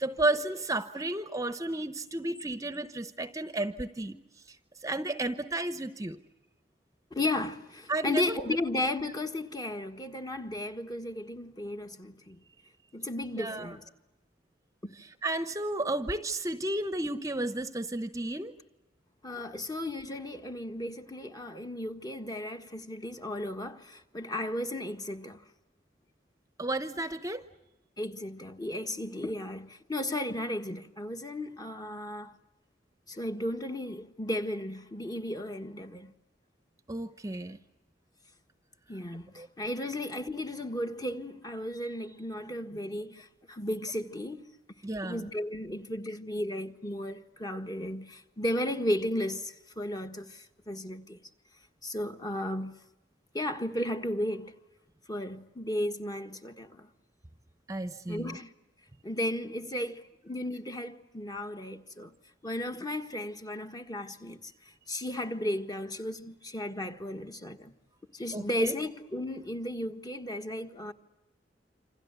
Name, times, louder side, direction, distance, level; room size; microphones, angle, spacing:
voice 1, 0.0-4.2 4.5-4.6 4.8-6.2 7.9-8.4 13.3-13.7 15.2-18.5 26.6-27.4 36.9-37.6 39.4-39.5 44.8-45.3 57.7-58.4 68.3-68.7, right 2 dB, 20° right, 0.9 m, -32 dB
voice 2, 7.1-12.4 12.9-13.8 14.8-14.9 19.2-25.5 28.0-32.4 33.1-36.1 38.9-44.5 45.0-51.2 51.8-52.7 53.3-54.6 55.1-56.9 58.1-58.5 59.0-62.1 62.4-64.5 64.9-67.7 68.1-70.9, left 1 dB, 20° left, 1.5 m, -34 dB
28.0 x 26.0 x 8.2 m
head